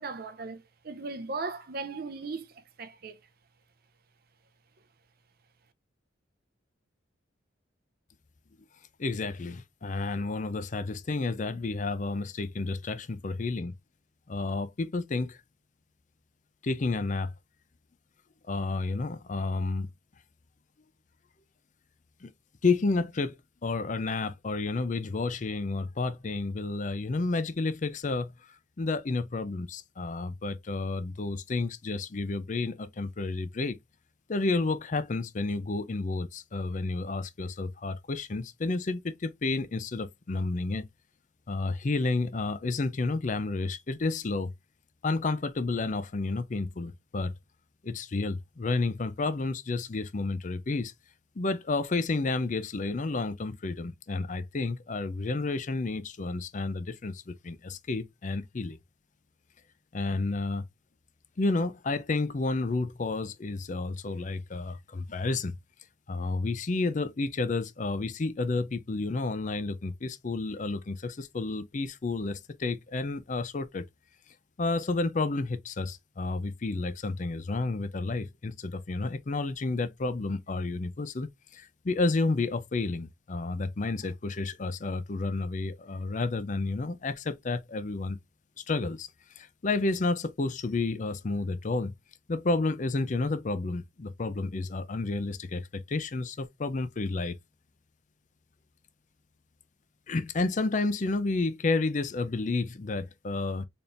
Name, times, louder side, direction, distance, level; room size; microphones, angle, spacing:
voice 1, 0.0-3.2, right 3 dB, 55° right, 0.6 m, -37 dB
voice 2, 9.0-13.7 14.3-15.4 16.6-17.3 18.5-19.9 22.2-22.3 22.6-23.4 23.6-28.3 28.8-33.8 34.3-40.9 41.5-44.5 45.0-47.3 47.8-50.9 51.4-58.8 59.9-60.6 61.4-65.5 66.1-73.9 74.6-88.2 88.7-89.1 89.3-91.9 92.3-97.4 100.1-103.7, left 3 dB, 40° left, 0.5 m, -31 dB
4.3 x 3.5 x 2.5 m
head